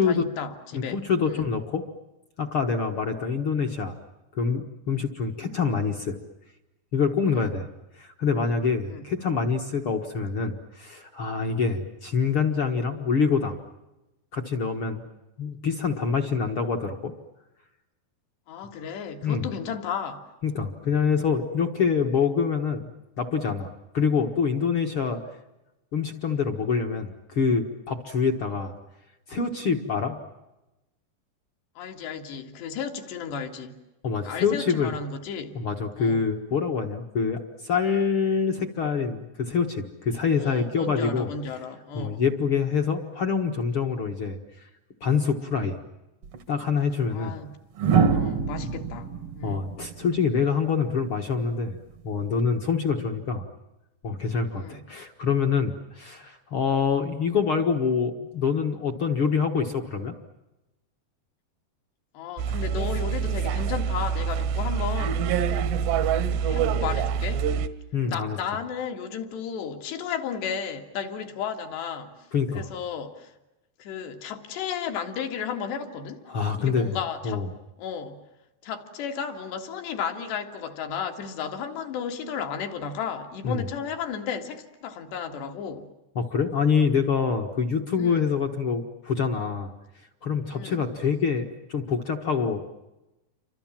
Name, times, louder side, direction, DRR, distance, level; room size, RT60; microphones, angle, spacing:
voice 1, 0.0-1.0 1.3-1.5 8.8-9.1 11.7-11.8 18.5-20.3 31.8-33.7 34.2-35.6 36.0-36.3 40.4-42.2 47.1-47.6 48.1-49.1 49.4-49.7 54.5-54.8 62.1-65.3 66.5-67.5 68.0-72.2 72.5-73.3 73.8-76.2 76.6-77.5 77.8-78.3 78.6-85.9 88.0-88.2 90.5-90.8, left 7 dB, 80° left, 5 dB, 4.2 m, -34 dB
voice 2, 0.7-1.8 2.4-4.0 4.3-6.2 6.9-7.7 8.0-13.6 14.3-15.0 15.4-17.1 19.2-19.5 20.4-22.8 23.2-25.2 25.9-28.8 29.3-30.2 34.0-34.9 35.5-41.3 41.9-44.7 45.0-45.8 46.5-47.3 47.9-48.3 49.4-51.8 52.0-53.5 54.0-60.1 67.9-68.4 72.3-72.7 76.3-77.0 77.2-77.5 83.4-83.7 86.1-89.7 90.2-92.6, left 5 dB, 55° left, 5 dB, 1.4 m, -26 dB
sound 1, 46.2-46.4 47.8-50.8 52.4-52.7, right 7 dB, 65° right, 1.4 m, -26 dB
sound 2, 62.4-67.7, right 7 dB, 80° right, 3.3 m, -26 dB
30.0 x 25.5 x 7.5 m, 0.98 s
omnidirectional pair, 4.9 m